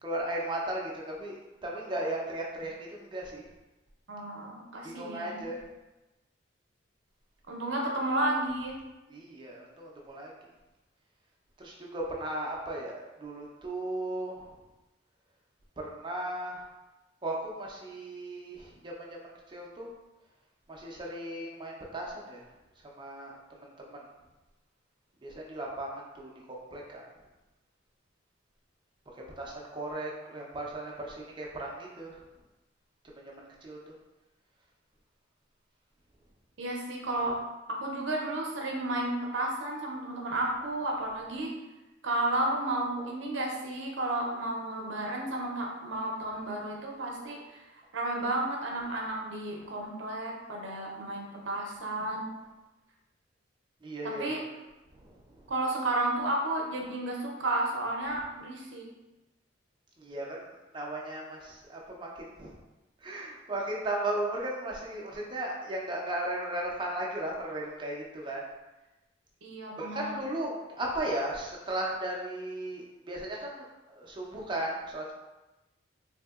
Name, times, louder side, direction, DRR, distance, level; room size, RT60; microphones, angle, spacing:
voice 1, 0.0-3.4 4.8-5.6 9.1-10.3 11.6-14.4 15.8-16.6 17.2-19.2 19.5-19.9 20.7-22.4 22.8-24.0 25.2-27.0 29.4-32.2 33.0-33.8 53.8-54.4 60.0-60.5 60.7-62.5 63.0-68.4 69.8-75.1, right 1 dB, 25° right, -2 dB, 0.5 m, -36 dB
voice 2, 4.1-5.4 7.5-8.8 36.6-37.4 37.7-41.5 42.0-47.6 47.9-52.3 54.0-54.4 55.5-58.9 69.4-70.2, right 1 dB, 70° right, -1 dB, 0.6 m, -32 dB
3.5 x 2.7 x 2.3 m, 1.0 s
head